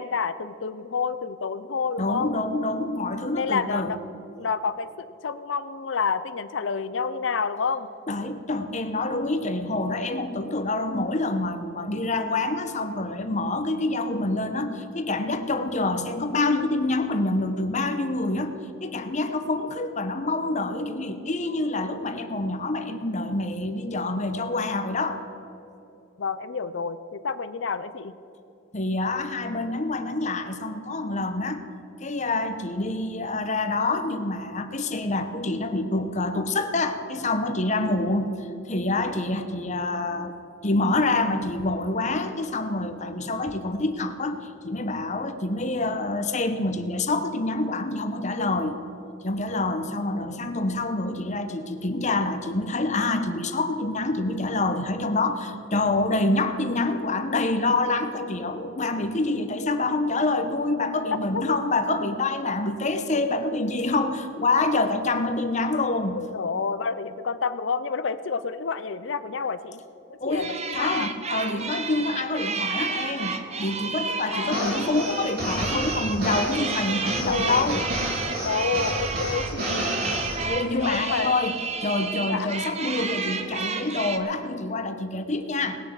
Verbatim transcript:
cả từng từng thôi, từng tốn thôi, đúng, đúng không? Đúng, đúng, mọi thứ nên là nó, nó nó có cái sự trông mong là tin nhắn trả lời nhau như nào, đúng không? Đấy, trong em nói đúng với chị, hồi đó em không tưởng tượng đâu, mỗi lần mà, mà đi ra quán á, xong rồi em mở cái cái Yahoo mình lên á, cái cảm giác trông chờ xem có bao nhiêu cái tin nhắn mình nhận được từ bao nhiêu người á, cái cảm giác nó phấn khích và nó mong đợi cái kiểu gì y như là lúc mà em còn nhỏ mà em đợi mẹ đi chợ về cho quà vậy đó. Vâng, em hiểu rồi. Thế xong rồi như nào nữa chị? Thì uh, hai bên nhắn qua nhắn lại, xong có một lần á, cái uh, chị đi uh, ra đó nhưng mà cái xe đạp của chị nó bị tuột uh, tuột xích á, cái xong đó chị ra muộn thì uh, chị chị uh, chị mở ra mà chị vội quá, cái xong rồi tại vì sau đó chị còn tiết học á, chị mới bảo chị mới uh, xem nhưng mà chị để sót cái tin nhắn của anh, chị không có trả lời, chị không trả lời, xong rồi đợi sang tuần sau nữa chị ra chị chị kiểm tra lại, chị mới thấy là à chị bị sót cái tin nhắn, chị mới trả lời thì thấy trong đó trời ơi, đầy nhóc tin nhắn của anh, đầy lo lắng của chị. Bà bị cái gì vậy, tại sao bà không trả lời tôi, bà có bị bệnh không, bà có bị tai nạn, bị té xe, bà có bị gì không, quá trời cả trăm cái tin nhắn luôn. Ồ, bạn thể hiện sự quan tâm đúng không? Nhưng mà lúc đấy chưa có số điện thoại để liên lạc với nhau hả chị? Ôi không, thời điểm đó chưa có ai có điện thoại hết em, chỉ có tức là chỉ có điện phú có điện thoại thôi, còn mình giàu như thầy giàu đâu. Nhưng mà thôi trời trời trời sắp mưa rồi, chị chạy đến đồ lát nữa chị qua lại chị kể tiếp nha.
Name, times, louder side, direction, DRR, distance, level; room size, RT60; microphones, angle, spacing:
voice 1, 0.0-2.4 3.3-4.0 4.4-7.9 26.2-28.1 61.3-61.5 66.2-69.8 70.1-71.1 74.3-74.8 77.2-77.7 78.4-79.9 80.7-81.4 82.3-82.5, left 5 dB, 65° left, 12 dB, 0.6 m, -29 dB
voice 2, 2.0-3.9 8.1-25.2 28.7-31.6 32.0-38.4 38.7-40.3 40.6-44.4 44.6-48.8 49.2-66.2 70.2-77.9 80.4-85.8, left 2 dB, 35° left, 8 dB, 0.9 m, -26 dB
sound 1, 70.3-84.2, right 5 dB, 35° right, 1.0 m, -32 dB
sound 2, 74.4-80.4, equal, 50° right, 3.7 m, -30 dB
19.0 x 7.3 x 8.1 m, 2.8 s
head